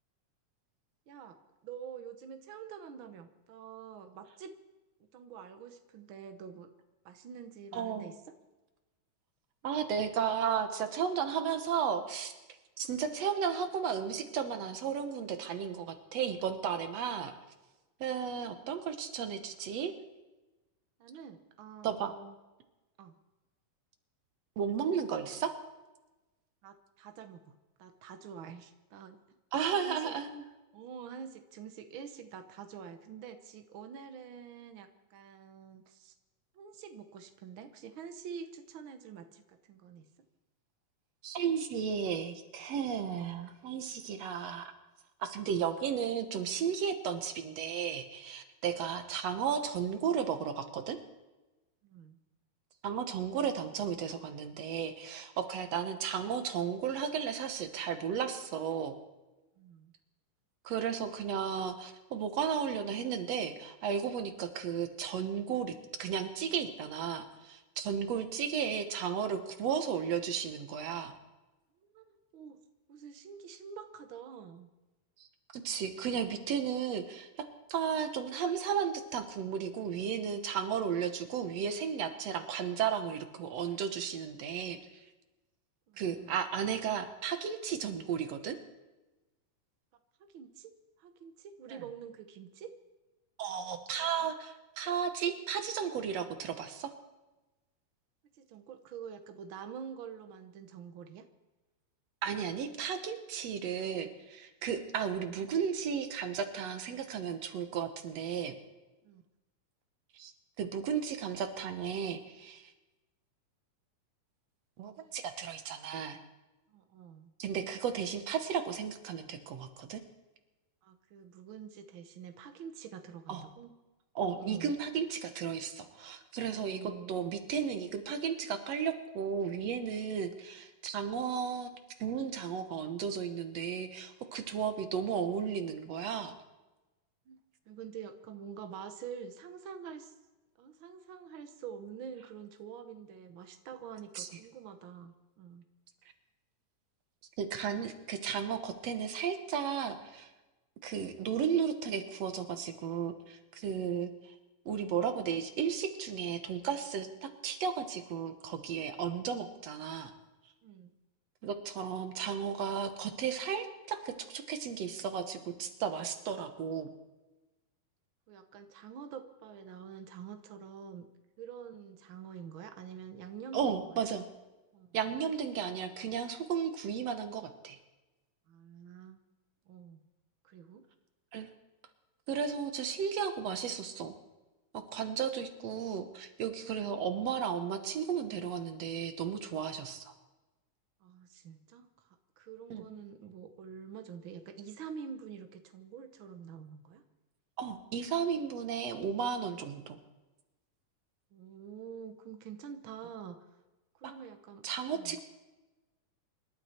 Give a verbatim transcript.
야, 너 요즘에 체험단 한다며? 나 맛집 정보 알고 싶은데 너 뭐 맛있는 집 아는 데 어, 있어? 아, 내가 진짜 체험단 하면서 진짜 체험단 하고만 음식점만 한 서른 군데 다닌 것 같아, 이번 달에만. 음, 어떤 걸 추천해주지? 나는 너 막 어, 어, 못 먹는 거 있어? 나 다 잘 먹어. 나 다 좋아해. 나 한식, 아, 어, 한식, 중식, 일식 나 다 좋아해. 근데 지 오늘은 약간 한식 먹고 싶은데 혹시 한식 추천해줄 맛집 같은 거는 있어? 한식, 그, 한식이라. 아, 근데 여기는 좀 신기했던 집인데, 내가 장어 전골을 먹으러 갔거든? 음. 장어 전골에 당첨이 돼서 갔는데, 어, 그래, 나는 장어 전골 하길래 사실 잘 몰랐어. 음. 그래서 그냥 어, 뭐가 나오려나 했는데 알고 보니까 그 전골 그냥 찌개 있잖아. 전골 찌개에 장어를 구워서 올려주시는 거야. 오, 무슨 신기 신박하다. 그치? 그냥 밑에는 약간 좀 삼삼한 듯한 국물이고 위에는 장어를 올려주고 위에 생야채랑 관자랑을 이렇게 얹어주시는데 그 음. 아, 안에가 파김치 전골이거든? 파, 파김치? 파김치? 우리 먹는 그 김치? 어, 파, 파지? 파지 전골이라고 들어봤어? 파지 전골? 그거 약간 뭐 남은 걸로 만든 전골이야? 아니, 아니, 파김치를, 그, 아, 우리 묵은지 감자탕 생각하면 좋을 것 같은데, 응. 그 묵은지 감자탕에 묵은지가 들어있잖아. 어, 어. 근데 그거 대신 파지라고 생각하면 될 것 같거든? 아, 그 묵은지 대신에 파김치가 어, 들어간다고? 어, 응. 익은 파김치가 들어있어. 그래서 음. 이것도 밑에는 익은 파김치가 깔렸고, 위에는 장어, 구운 장어가 얹어져 있는데, 어, 그 조합이 너무 어울리는 거야. 근데 약간 뭔가 맛을 상상할 수, 어? 상상할 수 없는 그런 조합인데 맛있다고 하니까 그치? 궁금하다. 응. 그 간, 그 장어 겉에는 살짝 그 노릇노릇하게 구워져가지고 그 우리 뭐라고 해야 되지? 일식 중에 돈가스 딱 튀겨가지고 거기에 얹어 먹잖아. 응. 그것처럼 장어가 겉에 살짝 그 촉촉해진 게 있어가지고 진짜 맛있더라고. 그 약간 장어덮밥에 나오는 장어처럼 그런 장어인 거야? 아니면 양념된 어, 거야? 맞아. 어. 양념된 게 아니라 그냥 소금 구이만 한 것 같아. 아, 어. 그리고? 그래서 진짜 신기하고 맛있었어. 막 관자도 있고, 여기 그래서 엄마랑 엄마 친구분 데려갔는데 너무 좋아하셨어. 아, 진짜? 가- 그런 응. 거는 뭐 얼마 정도 해? 약간 이, 삼 인분 이렇게 전골처럼 나오는 거야? 어, 이, 삼 인분에 오만 원 정도. 오, 그럼 괜찮다. 그러면 약간, 어, 장어치,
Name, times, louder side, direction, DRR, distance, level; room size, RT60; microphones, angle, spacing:
voice 1, 1.1-4.5 5.1-6.7 7.0-8.1 18.4-18.6 21.0-22.3 23.0-23.2 26.6-29.2 29.8-30.2 30.7-36.1 36.5-40.1 51.8-52.2 59.6-59.9 71.8-72.6 72.9-74.7 85.9-86.3 90.3-90.7 91.0-92.7 98.3-101.2 109.0-109.2 116.7-117.3 120.8-123.7 124.2-124.7 126.5-127.2 129.9-130.0 137.3-137.4 137.7-140.1 140.6-145.6 160.6-160.9 168.3-171.1 171.4-174.2 174.7-175.0 178.5-179.2 179.7-180.0 180.4-180.8 191.0-197.0 201.3-203.5 203.9-204.7 204.9-205.2, right 7 dB, 80° right, 8 dB, 1.1 m, -47 dB
voice 2, 7.7-8.1 9.6-12.3 12.8-17.3 18.0-19.9 21.8-22.2 24.6-25.5 29.5-30.4 41.2-44.7 45.2-51.0 52.8-59.0 60.7-65.7 66.0-71.2 75.5-84.8 86.0-88.6 93.4-96.9 102.2-108.6 110.1-110.3 110.6-112.7 114.8-116.2 117.4-120.0 123.3-123.4 124.2-131.7 132.0-136.3 144.1-144.3 147.4-150.3 150.8-154.4 154.7-160.1 161.4-166.9 173.5-174.3 174.9-177.8 181.3-181.5 182.3-184.1 184.7-190.1 192.7-192.8 197.6-200.0 204.0-204.1 204.6-205.2, right 7 dB, 60° right, 8 dB, 2.0 m, -34 dB
27.0 x 12.0 x 4.4 m, 1.1 s
omnidirectional pair, 3.8 m